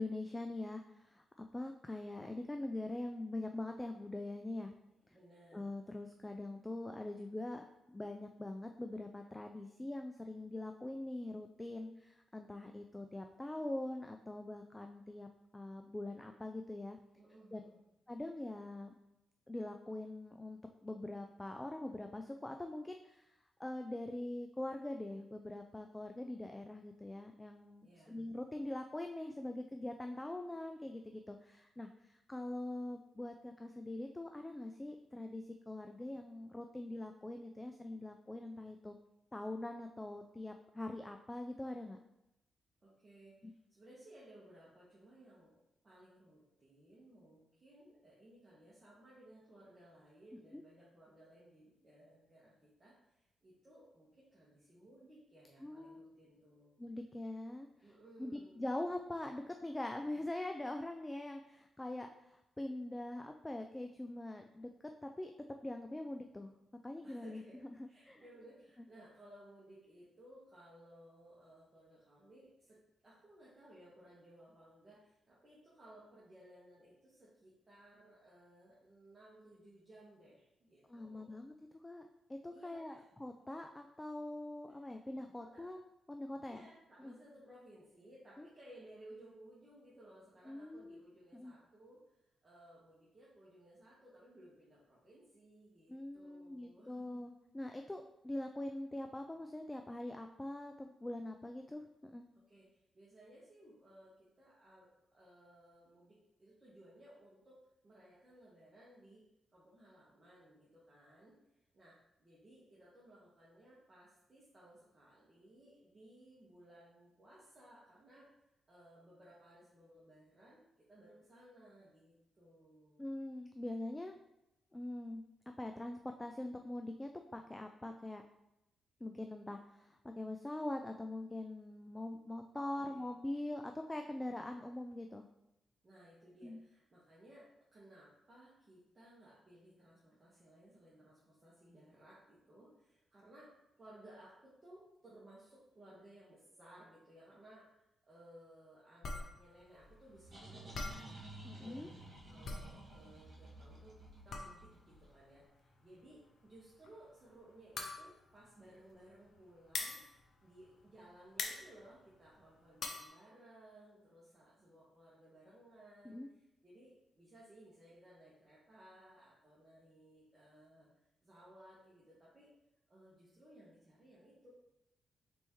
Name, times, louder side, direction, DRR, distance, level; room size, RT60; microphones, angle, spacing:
voice 1, 0.0-4.7 5.5-15.3 15.5-17.0 17.5-17.6 18.1-18.9 19.5-23.2 23.6-39.0 39.3-42.0 43.4-43.5 50.5-50.6 55.6-56.2 56.8-57.7 58.2-64.7 65.0-65.3 65.6-66.5 66.8-68.2 80.9-81.5 81.8-86.7 87.0-87.1 88.4-88.5 90.5-91.0 91.3-91.5 95.9-102.3 123.0-124.1 124.7-125.2 125.6-128.2 129.0-135.2 136.4-136.6 151.4-151.9 166.0-166.3, left 1 dB, 15° left, 5 dB, 0.3 m, -43 dB
voice 2, 5.1-5.7 17.1-17.8 27.8-28.2 42.8-45.6 45.8-56.8 57.8-58.7 67.0-67.5 67.9-81.4 82.5-83.0 85.4-85.7 86.4-92.0 92.4-97.2 102.5-104.9 105.1-107.6 107.8-109.2 109.5-111.3 111.7-118.3 118.7-123.1 132.8-133.1 135.8-137.5 137.7-147.6 148.1-160.0 160.4-170.9 171.2-172.5 172.9-174.5, right 1 dB, 30° right, -8 dB, 1.3 m, -60 dB
sound 1, 149.0-161.0 161.3-163.1, left 3 dB, 65° left, 0.6 m, -44 dB
sound 2, 149.8-155.3, right 2 dB, 50° right, 1.6 m, -53 dB
4.1 x 3.5 x 3.0 m, 0.89 s
cardioid pair, 70°, 0 cm